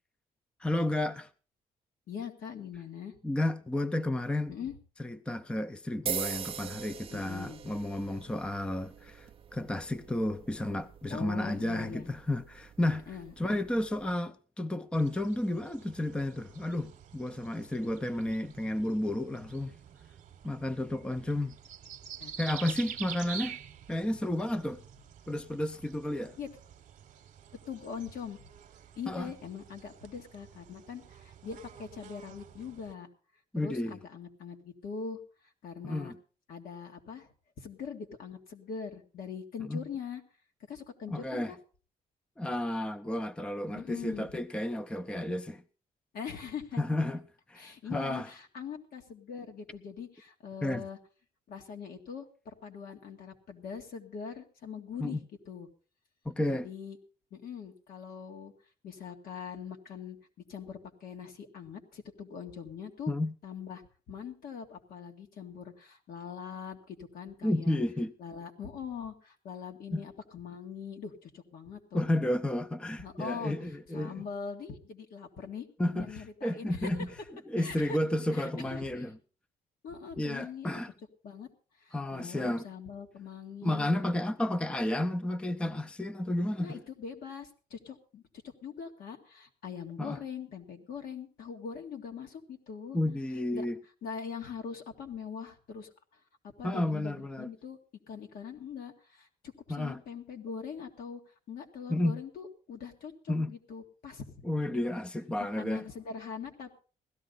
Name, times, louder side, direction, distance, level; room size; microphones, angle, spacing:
voice 1, 0.6-1.3 3.2-4.5 5.0-9.3 9.5-13.1 13.4-19.7 20.4-21.5 22.4-23.6 23.9-24.8 25.3-26.4 29.1-29.3 33.5-34.0 35.8-36.1 39.6-39.8 41.1-41.5 42.4-45.6 46.8-47.2 47.5-48.3 50.6-50.8 55.0-55.2 56.3-56.7 63.1-63.3 67.4-68.1 69.9-70.0 71.9-74.1 75.8-76.1 76.4-77.1 77.5-79.2 80.2-80.9 81.9-82.6 83.6-86.8 90.0-90.2 92.9-93.8 96.6-97.5 99.7-100.0 101.9-102.2 103.3-103.5 104.4-105.8, left 1 dB, 5° left, 0.5 m, -32 dB
voice 2, 2.1-3.2 4.5-4.8 7.1-7.6 11.1-12.1 13.1-13.6 22.2-22.3 26.4-26.5 27.7-28.5 29.0-33.1 33.6-35.2 35.6-36.1 36.5-37.3 37.6-40.2 40.7-41.6 43.7-44.4 46.1-46.8 47.5-51.0 51.5-55.7 56.5-57.0 57.3-58.5 58.8-60.2 60.5-63.1 63.4-67.8 68.2-72.0 73.0-73.6 73.9-77.1 77.6-78.0 78.3-79.1 79.8-80.7 81.2-81.5 81.8-83.9 86.6-93.0 93.5-93.7 94.0-97.8 98.1-101.2 101.5-104.8 105.4-106.8, left 6 dB, 70° left, 2.0 m, -42 dB
sound 1, 6.1-14.2, right 7 dB, 35° right, 0.6 m, -42 dB
sound 2, 14.9-32.9, right 8 dB, 55° right, 1.0 m, -48 dB
16.5 x 13.0 x 3.9 m
cardioid pair, 115°, 16 cm